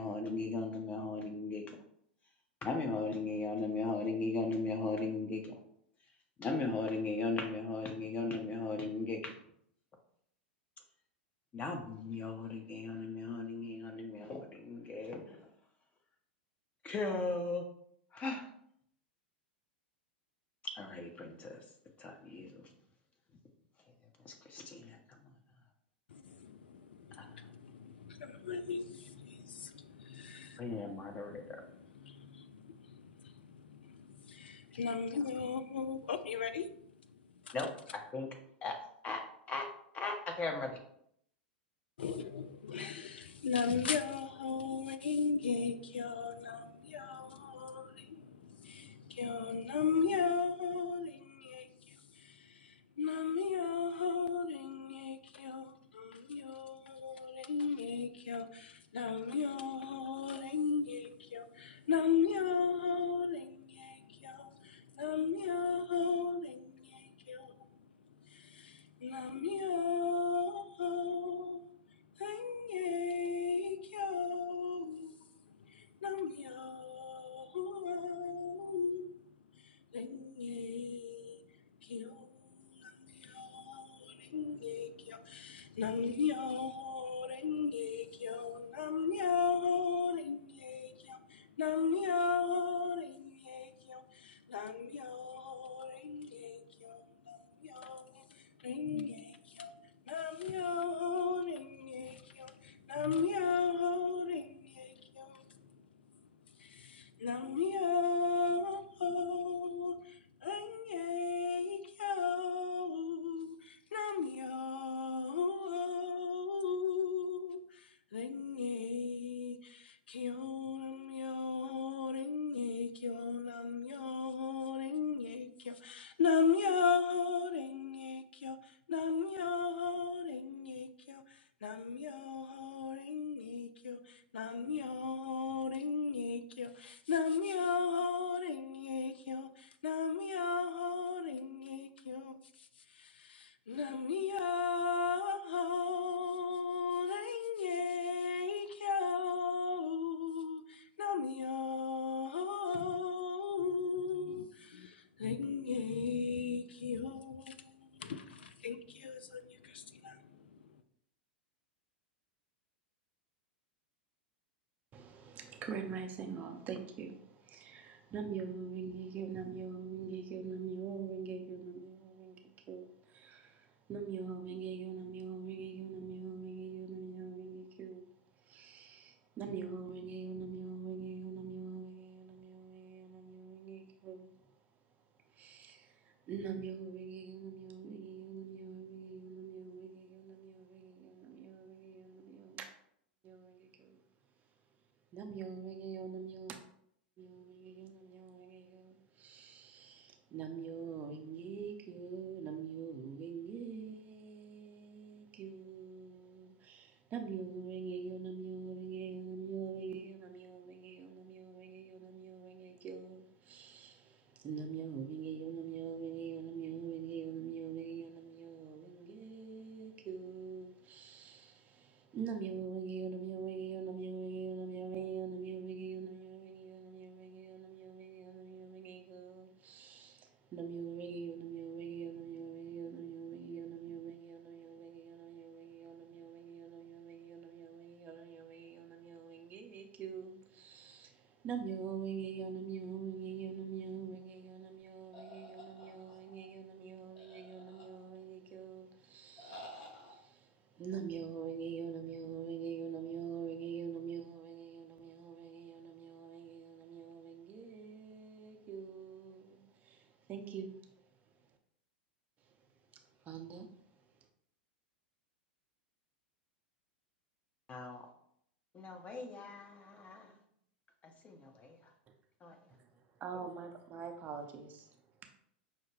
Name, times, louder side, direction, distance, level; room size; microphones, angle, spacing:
voice 1, 0.0-1.8 2.6-5.6 6.4-9.3 11.5-15.5 16.8-17.7 18.1-18.5 20.7-21.6 22.0-22.6 24.2-25.3 27.2-27.3 30.6-31.6 37.5-38.3 38.6-38.8 39.0-39.2 39.5-39.7 39.9-40.8 267.7-268.1 268.7-270.3 271.0-271.8 272.4-272.6, left 3 dB, 25° left, 0.8 m, -38 dB
voice 2, 26.1-36.7 37.1-37.5 42.0-67.7 68.2-71.7 72.1-75.1 75.5-79.1 79.6-81.4 81.8-99.7 100.1-105.8 106.6-128.6 128.9-131.2 131.6-142.4 142.9-160.8, left 5 dB, 75° left, 0.3 m, -36 dB
voice 3, 164.9-178.1 178.4-184.3 185.3-192.6 193.2-194.0 195.1-196.6 197.2-260.8 262.5-262.6 263.0-263.7 272.1-272.2 272.7-274.9, right 6 dB, 30° right, 0.6 m, -44 dB
sound 1, 245.1-246.5 247.2-248.3 249.4-250.1, left 1 dB, 55° left, 1.0 m, -52 dB
5.7 x 2.1 x 3.2 m
hypercardioid pair, 95°, 6 cm